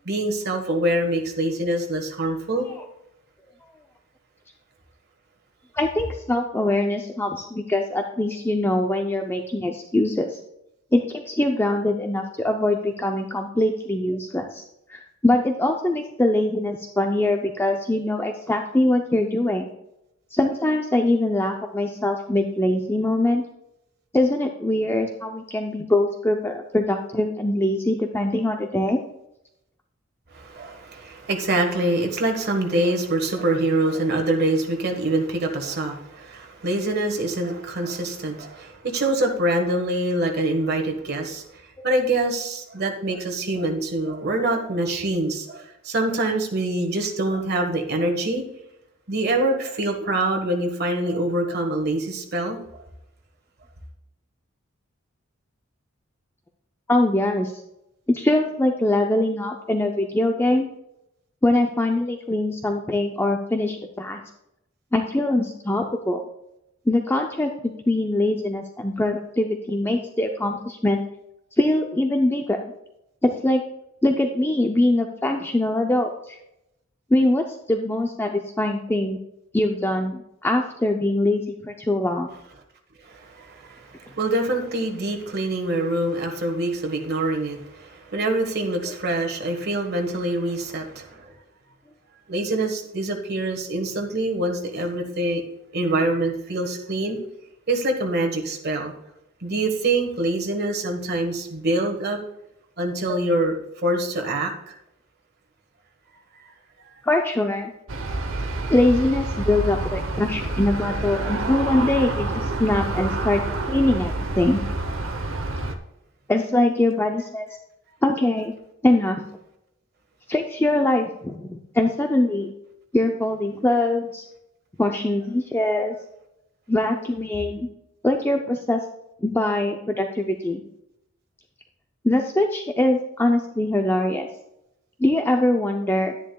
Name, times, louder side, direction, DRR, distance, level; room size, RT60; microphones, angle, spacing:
voice 1, 0.0-2.7 30.3-41.4 41.8-48.4 49.1-52.6 83.0-91.2 92.3-95.4 95.7-97.2 97.7-98.9 99.4-102.2 102.8-103.6 103.8-104.7, right 1 dB, 55° right, 3 dB, 1.5 m, -25 dB
voice 2, 5.7-10.4 10.9-14.6 14.9-19.7 20.3-23.4 24.1-29.0 56.9-57.5 58.1-60.7 61.4-64.2 64.9-66.2 66.9-71.0 71.6-72.6 73.2-73.6 74.0-76.4 77.1-79.2 79.5-82.3 103.1-103.2 107.0-107.7 108.7-113.4 113.7-114.6 116.3-117.5 118.0-118.5 118.8-119.2 120.3-122.5 122.9-124.3 124.8-125.9 126.7-127.7 128.0-128.8 129.2-130.6 132.0-134.3 135.0-136.2, left 1 dB, 10° left, 3 dB, 0.5 m, -22 dB
Aircraft, 107.9-115.8, right 2 dB, 75° right, 0.9 m, -28 dB
11.0 x 10.0 x 2.3 m, 0.85 s
head